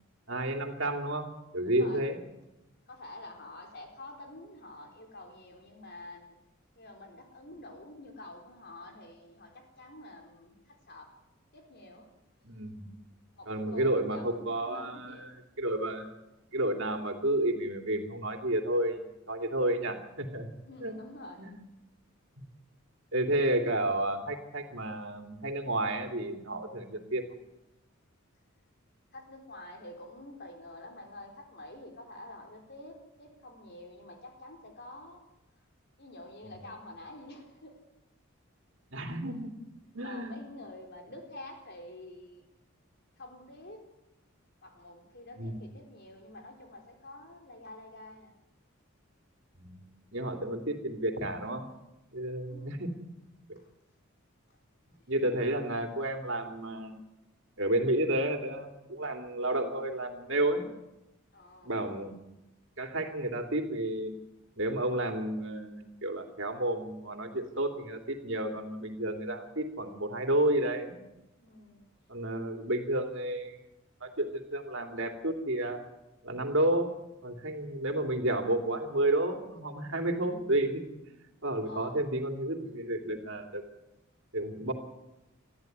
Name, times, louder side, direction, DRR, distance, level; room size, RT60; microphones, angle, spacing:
voice 1, 0.3-1.3 1.5-2.2 12.4-12.9 13.5-15.3 15.6-16.1 16.5-20.5 20.8-20.9 21.4-21.6 23.1-27.2 38.9-39.6 39.9-40.4 45.4-45.6 49.6-49.8 50.1-51.7 52.1-52.9 53.5-53.6 55.1-56.9 57.6-60.7 61.6-62.1 62.8-64.1 64.5-71.0 72.1-73.6 74.0-75.8 76.2-76.9 77.2-80.8 81.1-81.2 81.4-83.6 84.3-84.7, right 1 dB, 65° right, 5 dB, 3.0 m, -31 dB
voice 2, 1.6-2.0 2.9-6.4 6.8-11.1 11.5-12.1 13.4-15.3 20.6-21.6 29.1-35.2 36.0-37.8 40.0-42.4 43.2-43.8 44.6-48.3 52.4-52.7 53.6-53.7 54.9-55.0 61.3-61.7 71.4-71.8 81.6-82.0, left 1 dB, 55° left, 3 dB, 4.2 m, -48 dB
21.5 x 14.0 x 9.6 m, 0.94 s
head